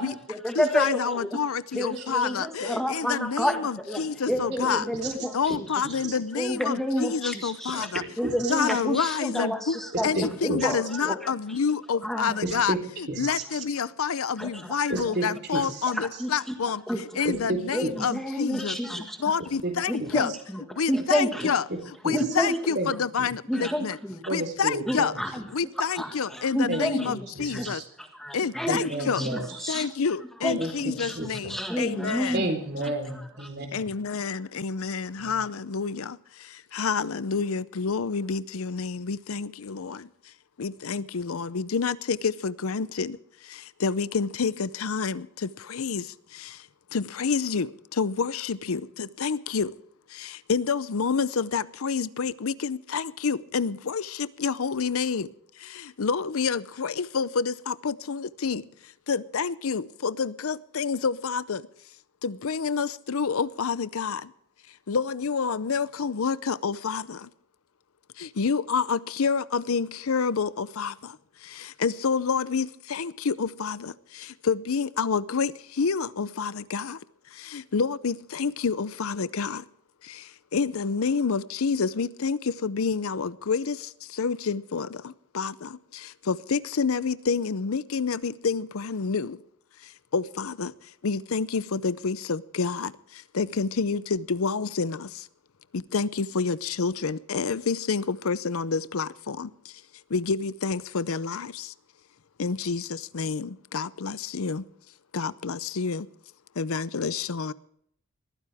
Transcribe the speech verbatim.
We exercise our authority, oh Father, in the name of Jesus, oh God. Oh Father, in the in name the of name of Jesus, oh Jesus, Father. in the name God, of arise and our prove sister, anything that is not of you, oh Father God. Let there be a fire of revival that falls on this platform in the name of Jesus. Lord, we we thank you. thank you, We we thank thank you, you. We we thank thank you you, for divine we thank upliftment. you, We thank we you. thank We thank you in the we name thank of you, Jesus. And thank you, thank you. Jesus. Thank you in Thank you, Jesus' name. Jesus. Amen. Amen. Amen. Amen. Hallelujah. Hallelujah. Glory be to your name. We thank you, Lord. We thank you, Lord. We do not take it for granted that we can take a time to praise, to praise you, to worship you, to thank you. In those moments of that praise break, we can thank you and worship your holy name. Lord, we are grateful for this opportunity to thank you for the good things, oh Father, to bringing us through, oh Father God. Lord, you are a miracle worker, oh Father. You are a curer of the incurable, oh Father. And so, Lord, we thank you, oh Father, for being our great healer, oh Father God. Lord, we thank you, oh Father God. In the name of Jesus, we thank you for being our greatest surgeon, Father, Father, for fixing everything and making everything brand new. Oh, Father, we thank you for the grace of God that continue to dwell in us. We thank you for your children, every single person on this platform. We give you thanks for their lives. In Jesus' name, God bless you. God bless you, Evangelist Sean.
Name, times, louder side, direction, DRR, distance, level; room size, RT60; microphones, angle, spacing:
voice 1, 0.0-1.3 1.7-5.6 6.3-7.9 8.2-10.1 10.4-11.2 12.0-12.3 14.4-14.9 15.9-16.3 16.9-17.2 17.7-19.2 19.9-21.5 22.1-22.6 23.5-24.2 24.9-25.4 26.0-27.3 27.5-29.9 30.4-32.5 32.8-32.9, equal, ahead, 4 dB, 1.8 m, -30 dB
voice 2, 0.5-4.9 5.2-8.0 8.5-18.8 19.2-20.3 20.7-21.6 22.0-24.0 24.3-25.1 25.5-27.8 28.3-29.3 29.7-32.4 33.7-40.1 40.6-49.7 50.1-55.3 55.6-61.7 62.2-64.3 64.9-67.3 68.2-77.0 77.3-79.6 80.0-89.4 89.8-95.3 95.7-99.8 100.1-101.7 102.4-104.6 105.1-106.1 106.6-107.5, left 5 dB, 80° left, 17 dB, 0.6 m, -28 dB
voice 3, 8.2-8.8 9.9-10.6 12.4-12.8 13.1-13.6 14.9-15.3 15.5-16.2 17.2-17.9 19.6-19.7 20.0-20.1 22.0-22.2 22.8-22.9 23.2-23.3 24.3-25.1 26.7-27.8 28.7-29.8 30.6-31.3 32.3-33.9 35.2-35.3, right 2 dB, 50° right, 5 dB, 3.9 m, -32 dB
20.5 x 14.5 x 3.5 m, 0.66 s
head